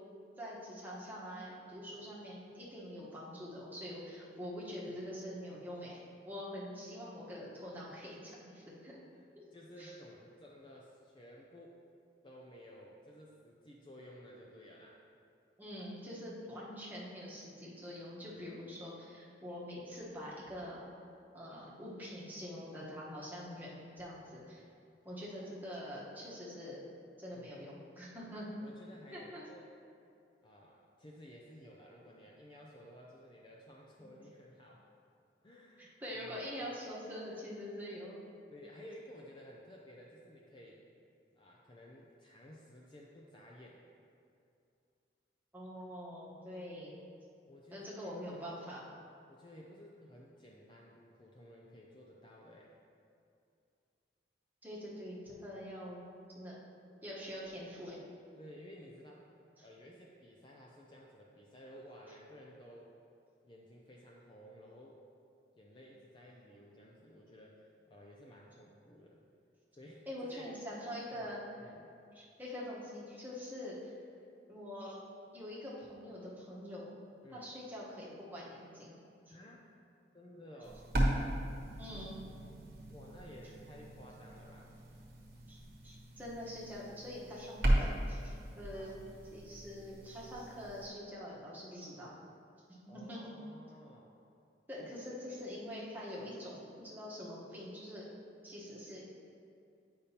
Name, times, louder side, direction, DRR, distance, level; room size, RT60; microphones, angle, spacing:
voice 1, 0.4-9.0 9.3-9.4 9.8-9.9 15.6-20.9 21.3-24.6 25.0-26.8 27.2-28.5 29.1-29.4 34.0-34.1 35.8-38.2 45.5-47.0 47.7-48.8 54.6-56.0 56.3-56.6 57.0-58.0 70.1-71.4 72.1-73.9 74.5-75.0 75.3-76.9 77.3-79.0 81.8-82.2 85.5-85.6 85.8-88.9 89.3-92.1 92.8-93.3 94.7-98.0 98.4-99.0, equal, 10° right, -7 dB, 1.1 m, -45 dB
voice 2, 9.1-11.8 12.2-15.0 18.3-18.6 27.3-27.6 28.6-29.7 30.4-34.8 35.4-36.5 38.5-40.8 41.4-43.8 47.5-48.4 49.3-52.8 58.4-59.3 59.6-62.9 63.4-65.0 65.5-69.2 69.7-70.5 71.1-71.3 71.6-72.0 77.2-77.5 79.3-79.6 80.1-80.8 82.9-84.7 88.7-88.9 92.9-94.1 94.8-95.4 96.2-96.3, equal, 25° left, -3 dB, 0.4 m, -55 dB
sound 1, 80.6-90.9, right 1 dB, 55° right, 1.1 m, -37 dB
8.5 x 5.2 x 2.8 m, 2.5 s
head